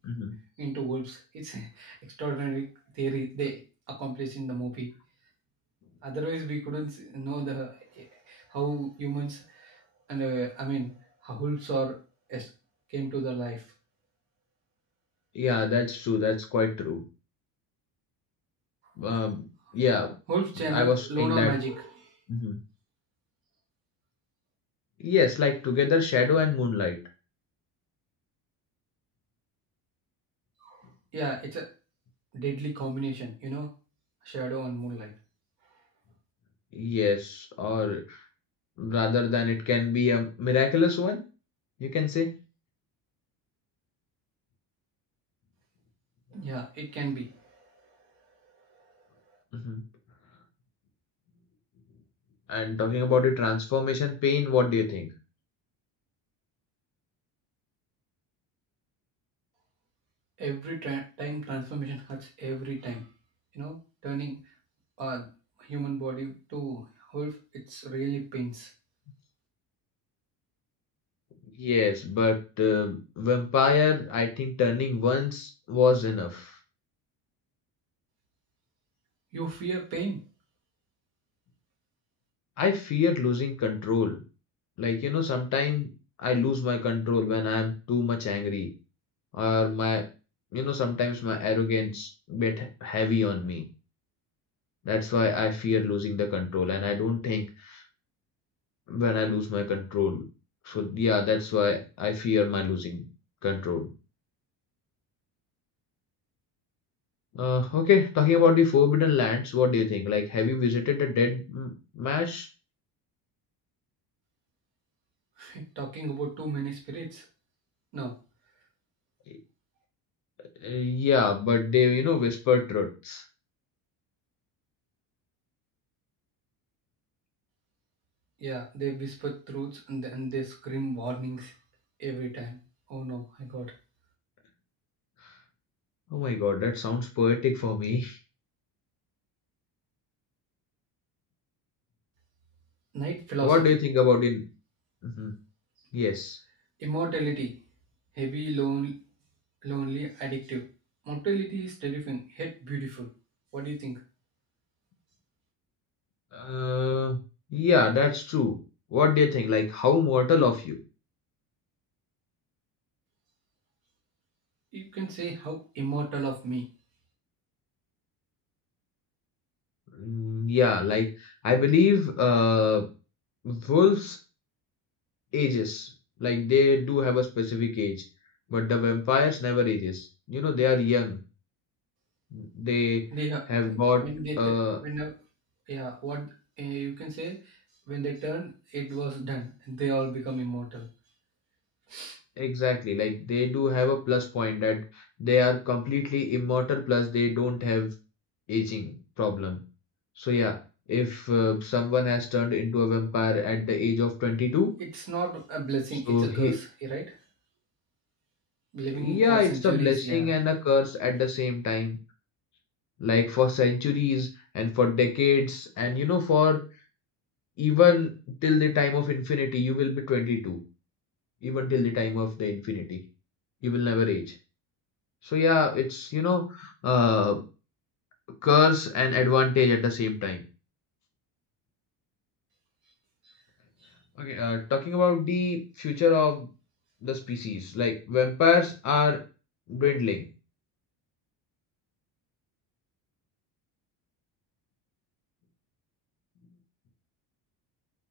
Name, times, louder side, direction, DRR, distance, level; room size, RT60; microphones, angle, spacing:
voice 1, 0.6-2.7 2.9-4.9 6.0-9.8 10.1-10.9 11.2-12.0 12.3-12.5 12.9-13.6 20.3-22.1 30.6-30.9 31.1-31.7 32.3-33.7 34.2-35.1 46.3-47.7 60.4-63.1 63.5-63.8 64.0-64.4 65.0-65.3 65.6-67.4 67.7-68.7 79.3-80.2 115.4-117.2 117.9-118.2 128.4-131.5 132.0-132.6 132.9-133.7 142.9-143.6 146.8-147.6 148.1-149.0 149.6-150.7 151.1-153.1 153.5-154.0 164.7-166.7 183.1-183.6 184.0-184.5 184.8-185.1 185.7-186.3 186.6-187.6 187.9-190.9 191.9-192.2 204.8-207.2 208.7-210.3, right 3 dB, 85° right, -1 dB, 1.1 m, -33 dB
voice 2, 15.3-17.0 19.0-19.5 19.7-20.1 20.7-21.5 22.3-22.6 25.0-27.0 36.7-38.2 38.8-41.2 41.8-42.3 49.5-49.8 52.5-55.1 71.6-76.5 82.6-84.2 84.8-85.9 86.2-88.7 89.3-90.1 90.5-93.7 94.9-97.8 98.9-100.2 100.7-103.0 103.4-103.9 107.3-112.5 119.3-119.4 120.6-123.2 136.1-138.2 143.4-144.4 145.0-145.3 145.9-146.4 156.3-157.2 157.5-158.6 158.9-160.8 169.9-172.9 173.4-174.2 175.3-175.9 176.2-178.0 178.5-181.2 182.3-183.0 183.5-184.0 184.4-184.8 192.4-197.9 198.5-199.6 200.2-200.6 200.9-204.7 206.1-206.5 209.0-212.0 213.0-214.3 214.5-216.6 217.6-218.1 218.4-220.6 221.4-223.0 223.6-224.3 225.2-227.4 228.4-230.4 234.2-236.5 237.0-239.2 239.7-240.3, left 5 dB, 45° left, 7 dB, 0.5 m, -25 dB
2.7 x 2.1 x 2.7 m, 0.32 s
cardioid pair, 130°, 43 cm